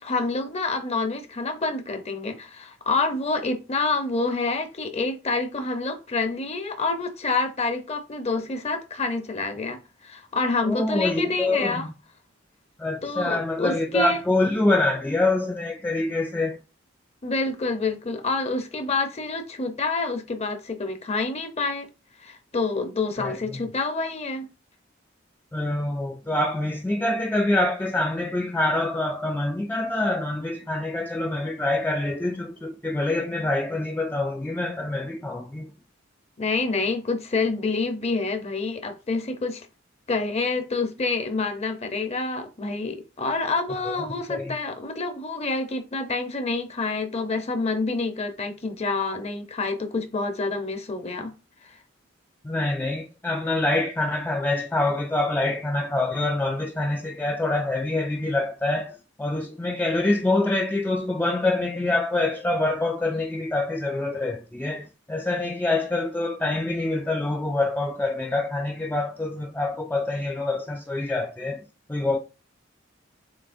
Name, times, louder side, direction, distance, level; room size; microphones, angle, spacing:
voice 1, 0.0-11.9 13.0-14.2 17.2-21.9 22.2-24.5 36.4-39.6 40.1-51.3, left 3 dB, 35° left, 0.8 m, -27 dB
voice 2, 10.7-11.9 12.8-16.6 23.2-23.6 25.5-35.7 43.9-44.6 52.4-71.6 71.9-72.2, left 2 dB, 10° left, 0.4 m, -26 dB
7.2 x 2.9 x 2.6 m
head